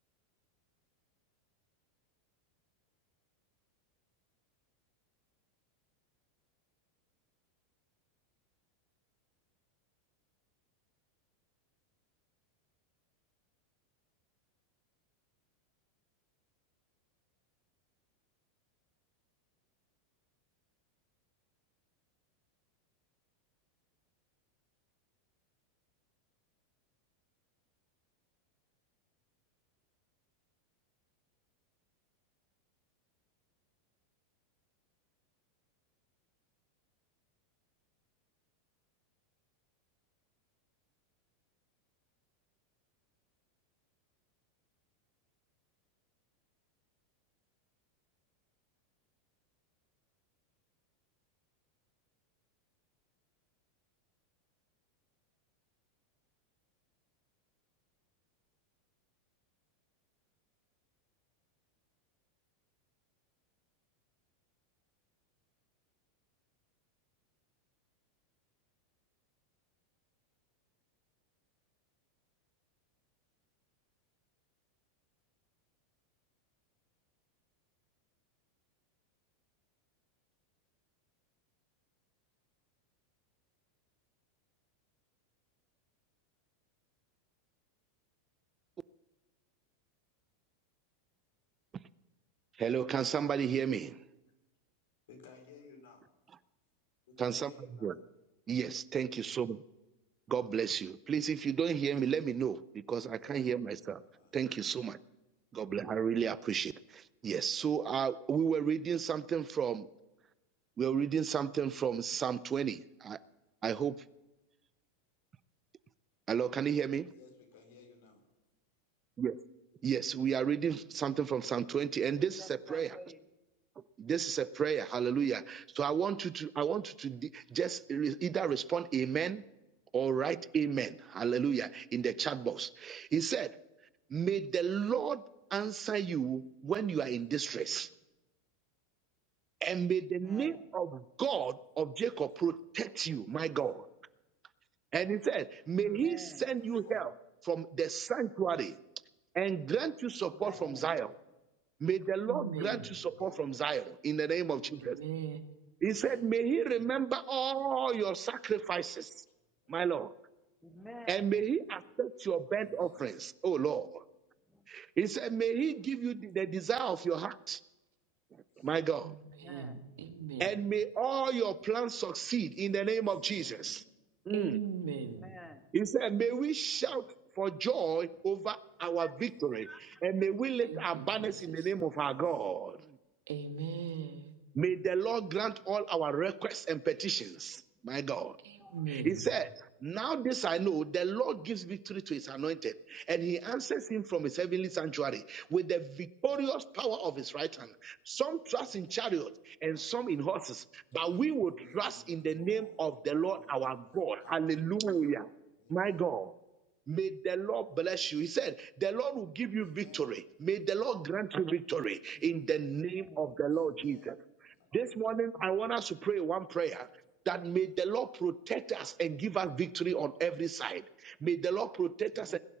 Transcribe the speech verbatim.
Hello, can somebody hear me? We can hear you now. Can somebody hear? Yes, thank you so much. God bless you. Please, if you don't hear me, let me know because I can't hear myself. Thank you so much. God bless. I really appreciate it. Yes. So uh, we were reading something from we were reading something from Psalm twenty. I I hope. Hello, can you hear me? Yes, we can hear you now. Yes. Yes, we are reading something from Psalm twenty, and this is a prayer. This is a prayer. Hallelujah. So I want you to, I want you to just either respond amen or write amen. Hallelujah. In the chat box. He said, may the Lord answer you when you are in distress. And may the name of God of Jacob protect you, my God. And he said, may he send you help from the sanctuary and grant you support from Zion. May the Lord grant you support from Zion in the name of Jesus. He said, may he remember all your sacrifices, my Lord. Amen. And may he accept your burnt offerings, oh Lord. He said, may he give you the, the desire of your heart, my God. Amen. And may all your plans succeed in the name of Jesus. Mm. Amen. He said, may we shout for joy over our victory, and may we lift our banners in the name of our God. Amen. May the Lord grant all our requests and petitions, my God. Amen. He said, now this I know, the Lord gives victory to his anointed, and he answers him from his heavenly sanctuary with the victorious power of his right hand. Some trust in chariots and some in horses, but we will trust in the name of the Lord our God. Hallelujah. My God. May the Lord bless you. He said, the Lord will give you victory. May the Lord grant you victory in the name of the Lord Jesus. This morning, I want us to pray one prayer that may the Lord protect us and give us victory on every side. May the Lord protect us and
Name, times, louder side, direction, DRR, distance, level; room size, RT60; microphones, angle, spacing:
voice 1, 92.6-94.0 97.2-97.5 97.8-98.0 98.5-99.6 100.3-104.0 104.3-105.0 105.5-109.9 110.8-113.2 113.6-114.0 116.3-117.1 119.2-119.4 119.8-122.4 122.7-122.9 124.0-129.4 129.9-133.6 134.1-135.2 135.5-137.9 139.6-140.9 141.2-143.9 144.9-147.1 147.4-148.8 149.3-151.1 151.8-154.6 154.9-155.0 155.8-159.1 159.7-160.1 161.1-164.0 164.7-167.6 168.6-169.1 170.4-173.8 174.3-174.6 175.7-177.1 177.4-179.7 180.0-182.8 184.5-188.4 188.9-205.3 205.7-206.3 206.9-214.1 214.7-216.9 217.3-222.4, right 7 dB, 25° right, 17 dB, 0.5 m, -33 dB
voice 2, 95.1-96.0 97.1-98.0 101.7-102.1 103.2-103.5 104.0-104.4 117.1-118.2 132.0-132.1 137.2-137.9 141.6-141.9 142.4-142.6 143.3-143.8 146.6-147.0 148.4-148.6 150.5-151.0 153.2-153.8 154.3-154.9 156.0-156.2 156.7-156.9 157.6-157.7 158.3-158.8 159.6-159.8 162.5-163.1 166.5-166.7 168.3-168.8 171.1-171.6 172.2-173.9 179.2-179.3 181.8-182.6 186.8-187.4 188.7-188.8 192.1-192.6 194.5-194.7 196.9-197.0 198.5-198.8 199.7-200.2 200.9-202.8 203.2-203.6 204.2-205.1 205.6-206.0 207.7-208.2 209.6-210.1 211.9-212.5 213.5-214.2 214.8-215.0 215.5-215.7 216.8-216.9, left 5 dB, 75° left, 4 dB, 4.6 m, -57 dB
voice 3, 122.4-123.3 140.2-140.7 145.8-146.5 150.2-150.9 156.0-156.2 160.6-161.5 164.5-164.7 165.5-165.9 169.1-170.2 171.2-171.3 173.6-173.7 175.0-175.7 176.6-177.0 178.7-179.3 179.6-180.4 181.2-181.5 185.4-185.7 186.1-186.2 187.7-187.9 188.6-189.0 191.9-192.0 192.9-193.2 198.8-198.9 212.1-212.4 212.8-213.2 218.7-218.8 221.1-221.2 222.1-222.4, equal, 5° left, 6 dB, 1.8 m, -53 dB
voice 4, 152.3-152.9 154.8-155.4 169.0-170.5 174.3-175.2 180.6-181.7 183.3-184.3 188.4-189.2, right 7 dB, 80° right, 9 dB, 1.4 m, -39 dB
21.0 x 7.8 x 7.3 m, 1.0 s
hypercardioid pair, 110°, 0 cm